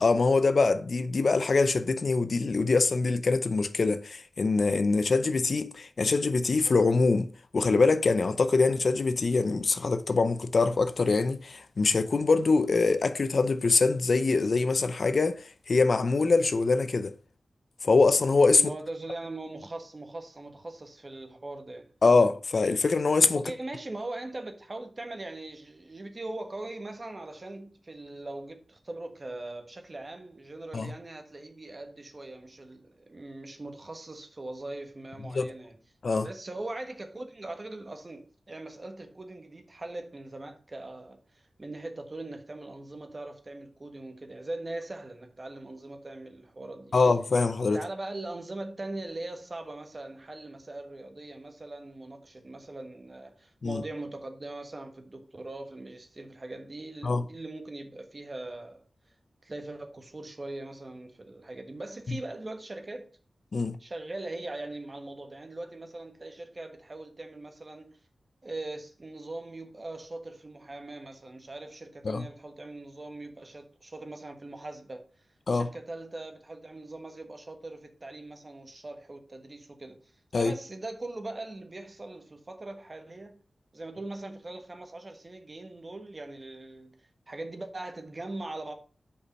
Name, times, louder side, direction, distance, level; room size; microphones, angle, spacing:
voice 1, 0.0-17.1 17.8-18.6 22.0-23.4 30.7-30.9 35.3-35.5 36.0-36.3 46.9-47.8 53.6-53.8 57.0-57.2 63.5-63.8 72.0-72.3 75.5-75.7 80.3-80.5, left 3 dB, 55° left, 0.6 m, -24 dB
voice 2, 18.5-21.9 23.3-35.8 36.2-47.0 47.7-58.8 59.4-63.1 63.8-68.0 68.4-75.1 75.5-80.0 80.3-83.4 83.7-88.7, right 2 dB, 35° right, 1.4 m, -41 dB
7.0 x 5.2 x 5.5 m
wide cardioid pair, 125°, 0 cm